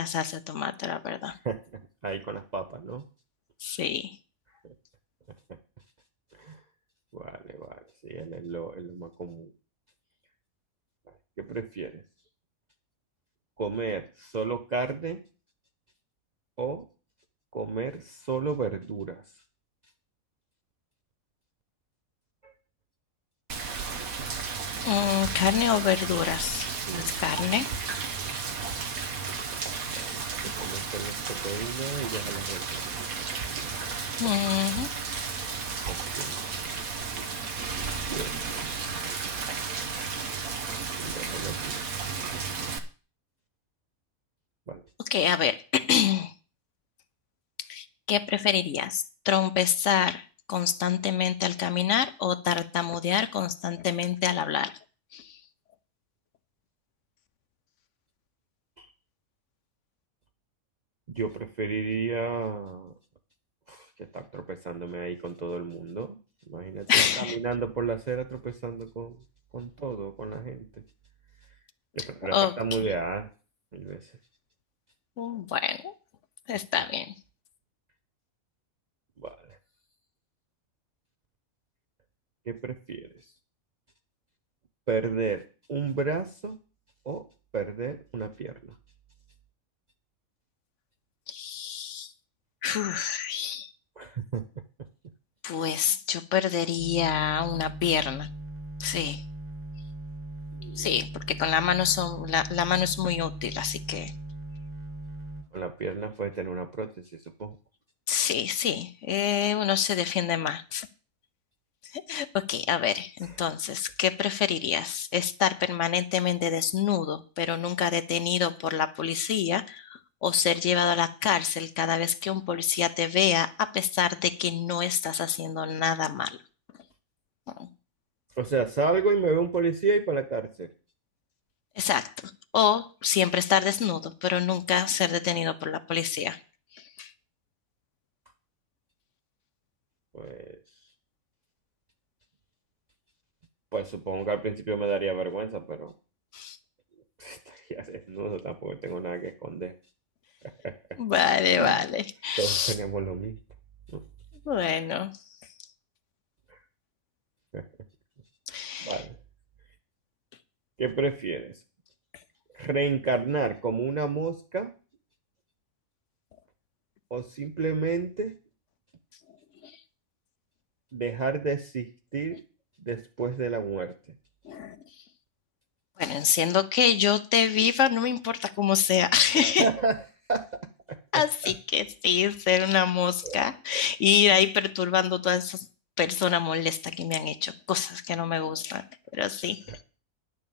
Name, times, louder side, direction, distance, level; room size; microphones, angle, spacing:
voice 1, 0.0-1.3 3.6-4.1 24.8-26.7 27.0-27.7 34.2-34.9 45.1-46.3 47.7-54.8 55.1-55.4 66.9-67.4 72.3-72.9 75.2-75.9 76.5-77.1 91.3-92.1 92.6-93.7 95.4-98.3 98.8-99.2 100.8-104.1 108.1-110.9 111.9-126.4 127.6-127.7 131.8-136.4 137.0-137.1 146.3-146.6 151.0-152.7 154.5-155.1 158.5-159.0 169.6-169.7 174.5-174.8 176.0-179.6 181.1-185.6 186.0-188.8 189.1-189.6, left 9 dB, 65° left, 1.0 m, -26 dB
voice 2, 1.4-3.0 4.6-4.7 6.3-6.6 7.1-9.5 11.4-12.0 13.6-15.2 16.6-16.9 17.5-19.2 22.4-22.5 26.9-27.1 29.9-32.9 34.2-34.4 35.9-36.4 38.1-38.4 41.0-41.8 44.7-44.8 58.8-58.9 61.1-62.9 63.7-66.2 66.5-69.2 69.5-70.7 72.0-73.3 73.7-74.1 79.2-79.6 82.5-83.1 84.9-85.4 85.7-86.6 87.1-87.2 87.5-88.8 94.0-94.4 100.6-100.9 105.5-107.6 113.2-113.3 128.4-130.7 140.1-140.6 143.7-145.9 147.2-149.8 150.6-150.7 151.6-151.8 152.4-153.4 153.9-154.0 156.5-156.6 157.5-157.6 158.8-159.2 160.8-161.6 162.5-164.7 167.1-168.4 170.9-172.4 172.8-173.9 179.3-180.0 180.3-180.5 180.9-181.6 183.2-183.4 183.7-183.8 184.3-184.5, right 4 dB, 45° right, 0.6 m, -31 dB
Rain, 23.5-42.8, right 5 dB, 80° right, 1.6 m, -33 dB
sound 1, 96.8-105.4, right 1 dB, 20° right, 1.6 m, -39 dB
10.5 x 6.7 x 7.2 m
omnidirectional pair, 1.5 m